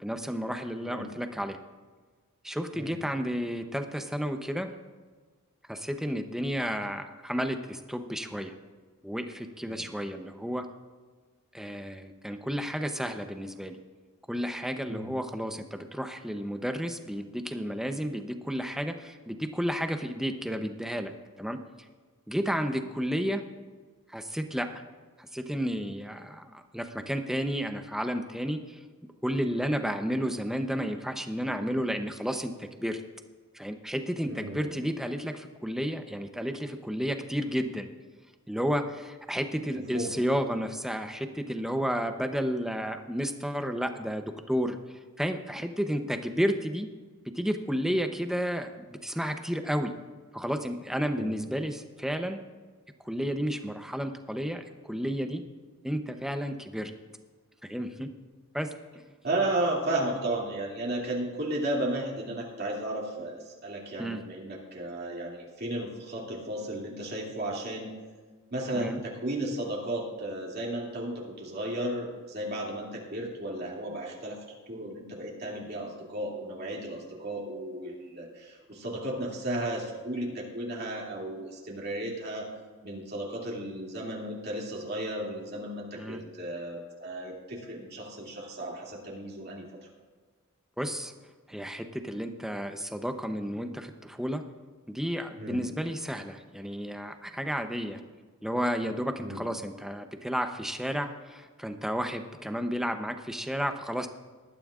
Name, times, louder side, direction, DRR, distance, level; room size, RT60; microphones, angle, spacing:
voice 1, 0.0-1.6 2.4-4.7 5.7-8.5 9.0-10.6 11.5-13.8 14.3-21.1 21.4-21.6 22.3-23.4 24.1-24.7 25.2-28.8 29.2-33.0 33.5-37.9 38.5-46.9 47.4-49.9 50.3-52.4 53.0-55.4 55.8-56.9 57.6-58.1 58.5-58.7 64.0-64.2 68.7-69.0 85.9-86.2 90.8-91.1 91.5-94.4 94.9-98.0 98.4-104.1, equal, ahead, 6 dB, 0.7 m, -32 dB
voice 2, 34.3-34.7 39.9-40.1 51.1-51.3 59.2-67.9 68.5-74.4 74.7-82.5 82.8-89.6 95.4-95.6 99.2-99.4, right 1 dB, 50° right, -3 dB, 2.5 m, -34 dB
19.5 x 12.5 x 2.4 m, 1.4 s
head